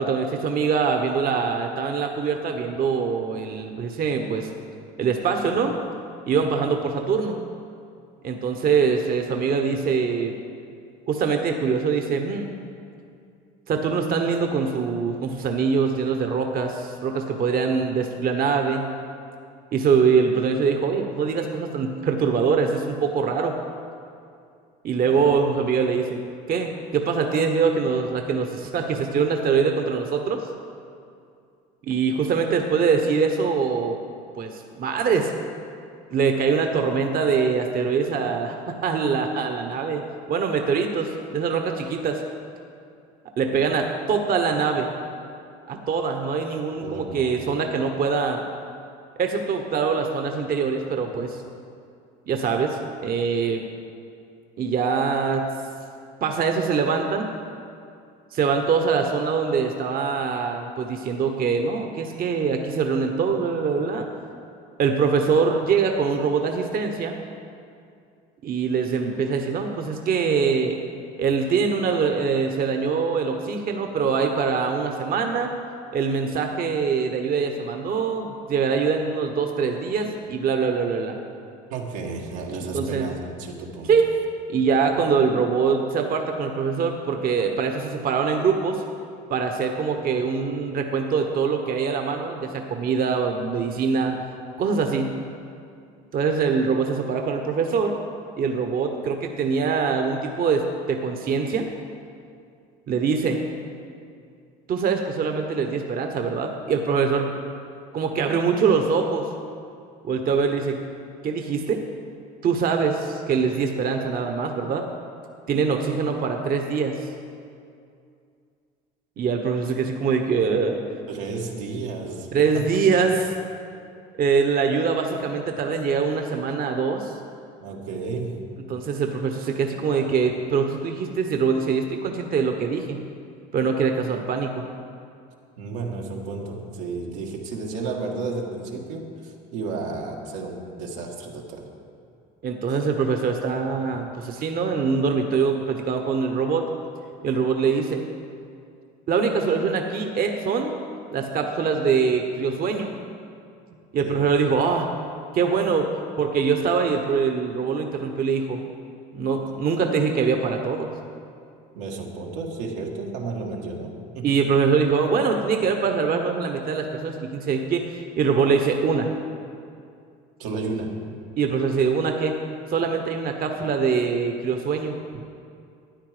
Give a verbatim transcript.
Cuando dice su amiga viendo la, estaba en la cubierta viendo el, pues, ese, pues, el espacio, ¿no? Iban pasando por Saturno. Entonces eh, su amiga dice, justamente curioso, dice, mmm, Saturno es tan lindo con, su, con sus anillos llenos de rocas, rocas que podrían destruir la nave. Y, su, y el protagonista dijo, oye, no digas cosas tan perturbadoras, es un poco raro. Y luego su amiga le dice, ¿qué? ¿Qué pasa? ¿Tienes miedo a que, nos, a que, nos, a que se estire un asteroide contra nosotros? Y justamente después de decir eso, pues, madres, le cae una tormenta de asteroides a, a, la, a la nave. Bueno, meteoritos, de esas rocas chiquitas. Le pegan a toda la nave, a toda. No hay ningún como que zona que no pueda, excepto, claro, las zonas interiores, pero pues, ya sabes, eh... y ya pasa eso, se levantan, se van todos a la zona donde estaba pues diciendo que no, que es que aquí se reúnen todos, bla, bla, bla. El profesor llega con un robot de asistencia y les empieza a decir, no, pues es que él tiene una, eh, se dañó el oxígeno, pero hay para una semana, el mensaje de ayuda ya se mandó, llegará ayuda en unos dos, tres días y bla, bla, bla, bla, bla. Ok, entonces, entonces sí. Y ya cuando el robot se aparta con el profesor, porque para eso se separaron en grupos, para hacer como que un recuento de todo lo que hay a la mano, ya sea comida o medicina, cosas así. Entonces el robot se separa con el profesor y el robot creo que tenía algún tipo de, de conciencia. Le dice, tú sabes que solamente les di esperanza, ¿verdad? Y el profesor como que abrió mucho los ojos, volteó a ver y le dice, ¿qué dijiste? Tú sabes que les di esperanza nada más, ¿verdad? Tienen oxígeno para tres días. Y al profesor que así como de que... Tres días. Tres días. Eh, la ayuda básicamente tarda en llegar una semana a dos. Ok. Entonces el profesor se queda así como de que... Pero tú dijiste, y el robot dice, estoy consciente de lo que dije, pero no quiere causar pánico. Bueno, es un punto. Si, dije, si decía la verdad desde el principio, iba a ser un desastre total. Entonces el profesor está, pues así, ¿no? En un dormitorio platicando con el robot. Y el robot le dice, la única solución aquí es, son las cápsulas de criosueño. Y el profesor dijo, ah, oh, qué bueno, porque yo estaba y el, el robot lo interrumpió y le dijo, no, nunca te dije que había para todos. ¿Es un punto? Sí, es cierto, jamás lo mencionó. Y el profesor dijo, bueno, tiene que haber para salvar más de la mitad de las personas que quién sabe qué. Y el robot le dice, una. Solo hay una. Y el profesor dice, ¿una qué? Solamente hay una cápsula de criosueño.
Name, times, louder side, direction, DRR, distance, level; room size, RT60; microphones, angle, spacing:
voice 1, 0.0-4.5 5.0-5.8 6.3-7.4 8.2-10.3 11.1-12.5 13.7-18.9 19.7-23.6 24.8-26.2 26.5-30.4 31.8-34.0 34.4-35.3 36.1-42.2 43.4-44.9 45.7-48.4 49.2-51.4 52.3-53.6 54.6-55.5 56.2-57.3 58.3-64.1 64.8-67.2 68.4-70.8 71.2-75.5 75.9-81.2 82.7-83.0 83.9-84.2 84.5-88.8 89.3-94.2 94.6-95.1 96.1-98.0 98.4-101.7 102.9-103.4 104.7-107.4 107.9-109.3 110.0-110.8 111.2-111.8 112.4-114.8 115.5-117.1 119.2-120.8 122.3-123.2 124.2-127.1 128.7-133.0 133.5-134.6 142.4-146.7 147.2-148.0 149.1-150.8 151.1-152.9 153.9-154.9 155.3-155.9 156.2-158.7 159.1-160.9 164.2-169.1 171.4-172.4 172.7-175.0, right 5 dB, 50° right, 4 dB, 1.1 m, -23 dB
voice 2, 46.8-47.4 81.7-83.9 121.1-122.3 122.5-122.7 123.0-123.2 127.6-128.4 135.6-141.7 154.0-154.2 161.7-164.5 170.4-171.0, right 3 dB, 85° right, -1 dB, 1.7 m, -32 dB
13.0 x 9.3 x 5.0 m, 2.4 s
supercardioid pair, 85°, 20 cm